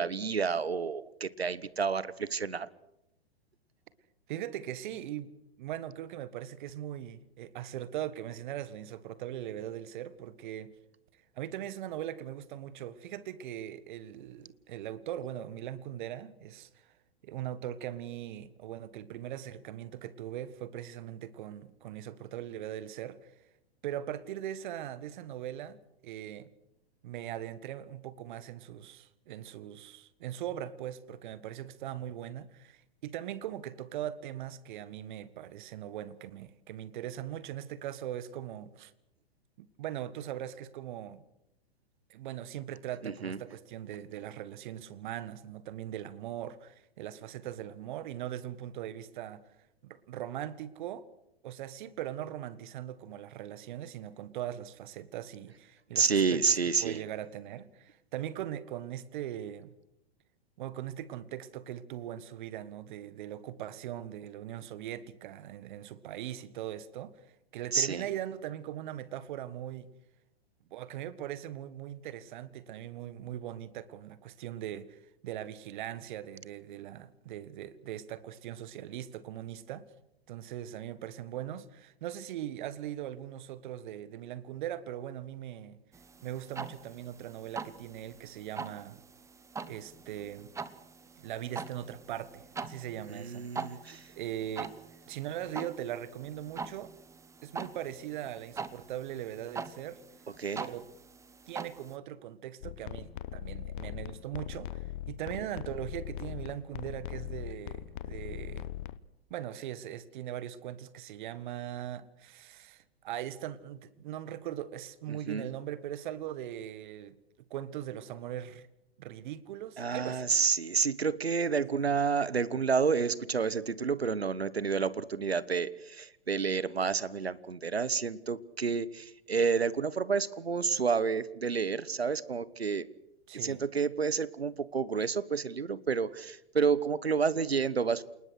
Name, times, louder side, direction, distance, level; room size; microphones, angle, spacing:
voice 1, 0.0-2.7 43.0-43.4 55.9-57.0 67.7-68.0 93.1-94.1 100.4-100.6 115.1-115.5 119.8-132.9 133.4-138.0, right 5 dB, 90° right, 1.1 m, -30 dB
voice 2, 4.3-5.3 5.6-10.7 11.3-16.9 17.2-23.3 23.8-26.5 27.0-38.9 39.6-41.2 42.1-49.4 49.8-51.0 51.4-59.7 60.6-69.9 70.7-79.9 80.3-85.8 86.2-89.0 89.7-90.5 91.2-93.5 94.1-94.7 95.1-96.9 97.4-100.0 100.6-100.8 101.5-108.7 109.3-117.2 117.5-118.7 119.0-120.3 133.3-133.6, right 11 dB, 50° right, 1.7 m, -40 dB
sound 1, 85.9-102.0, right 5 dB, 10° right, 1.1 m, -44 dB
sound 2, 102.6-109.0, left 12 dB, 55° left, 1.2 m, -40 dB
28.5 x 20.0 x 6.4 m
figure-of-eight pair, 110°, 30 cm